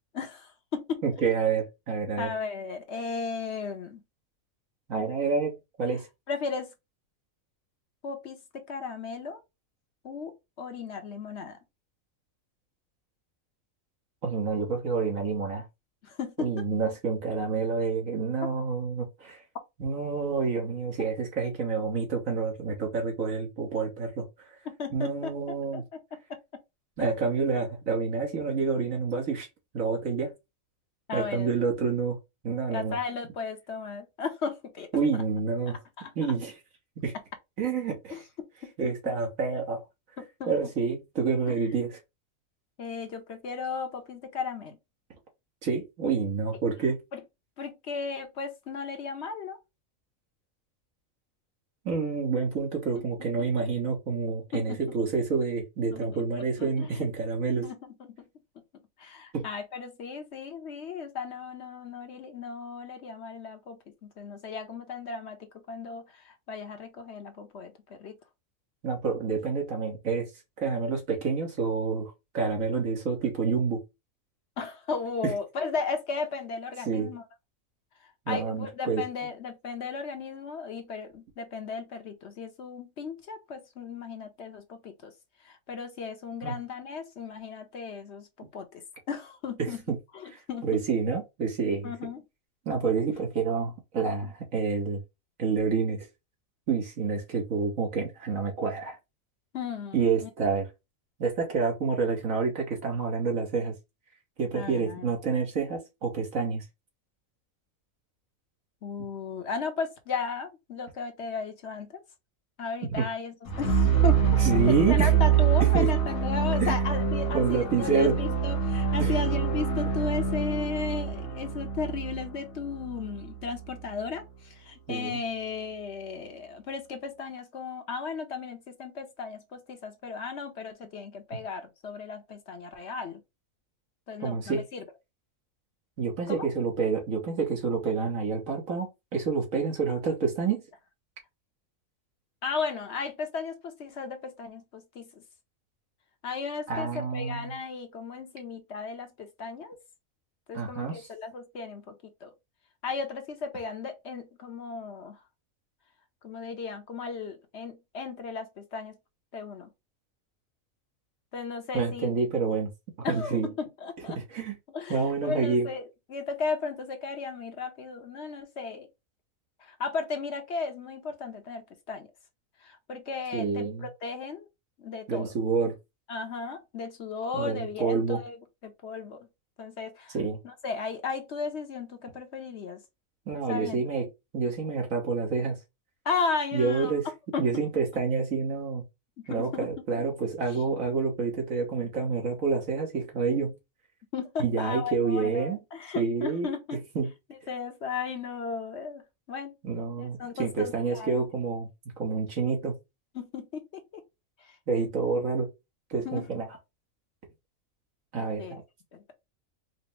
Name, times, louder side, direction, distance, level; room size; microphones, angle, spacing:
voice 1, 0.1-1.0 2.2-4.0 6.3-6.7 8.0-9.4 10.0-11.6 16.0-16.5 18.4-18.5 24.8-26.4 27.0-27.1 31.1-31.5 32.7-34.9 36.0-36.1 38.1-38.2 38.6-38.9 40.2-40.7 41.5-41.6 42.8-44.8 47.1-47.2 47.6-49.6 53.0-53.5 54.5-54.8 55.9-56.3 56.6-57.0 57.6-58.2 59.0-68.2 74.6-77.2 78.3-85.1 85.4-88.8 89.1-89.8 90.1-90.7 91.8-92.2 94.2-94.3 99.5-100.3 104.5-105.1 108.8-112.0 112.6-114.2 114.7-133.2 134.1-134.8 136.3-136.5 142.4-145.2 146.2-149.8 150.5-151.9 152.2-152.3 152.8-155.2 156.2-159.0 159.3-159.7 161.3-162.1 163.0-164.2 164.7-168.9 169.6-172.1 172.6-174.5 174.8-175.3 176.1-178.4 178.6-179.3 179.6-180.2 180.4-182.8 183.5-183.8 186.0-186.9 187.3-187.5 187.9-188.0 189.2-189.7 194.1-196.8 197.5-199.5 200.0-201.2 203.1-204.0 204.4-204.6 206.0-206.3 208.4-208.6 208.9-209.0, left 5 dB, 55° left, 1.1 m, -35 dB
voice 2, 1.0-2.3 4.9-6.0 14.2-15.6 16.4-19.4 19.8-24.3 24.9-25.8 27.0-29.5 29.7-30.3 31.1-32.1 32.4-33.0 34.9-35.8 36.1-36.5 37.0-37.1 37.6-38.2 38.8-39.8 40.5-42.0 45.6-47.0 51.8-57.7 59.3-59.4 68.8-70.3 70.6-73.8 75.2-75.3 76.9-77.1 78.3-79.1 86.4-86.6 89.6-90.0 90.6-91.9 92.6-95.0 95.4-96.0 96.7-99.0 99.9-100.7 101.2-103.7 104.4-106.6 113.0-113.1 114.4-115.1 115.6-115.9 116.6-116.7 117.3-118.2 119.0-119.1 124.9-125.2 131.3-131.4 134.2-134.6 136.0-140.6 146.7-147.5 150.5-151.0 161.7-162.7 163.1-163.5 164.1-164.5 164.9-165.7 173.3-173.9 175.1-175.8 177.3-178.2 180.1-180.4 183.3-184.0 184.3-185.6 186.5-187.1 187.4-188.8 189.3-193.5 194.4-195.6 195.9-196.5 196.9-197.1 199.6-201.7 202.0-202.7 204.7-205.5 205.9-206.5 208.1-208.6, right 5 dB, 70° right, 1.6 m, -28 dB
sound 1, 113.5-123.5, right 7 dB, 80° left, 1.4 m, -25 dB
5.0 x 2.1 x 3.3 m
omnidirectional pair, 1.4 m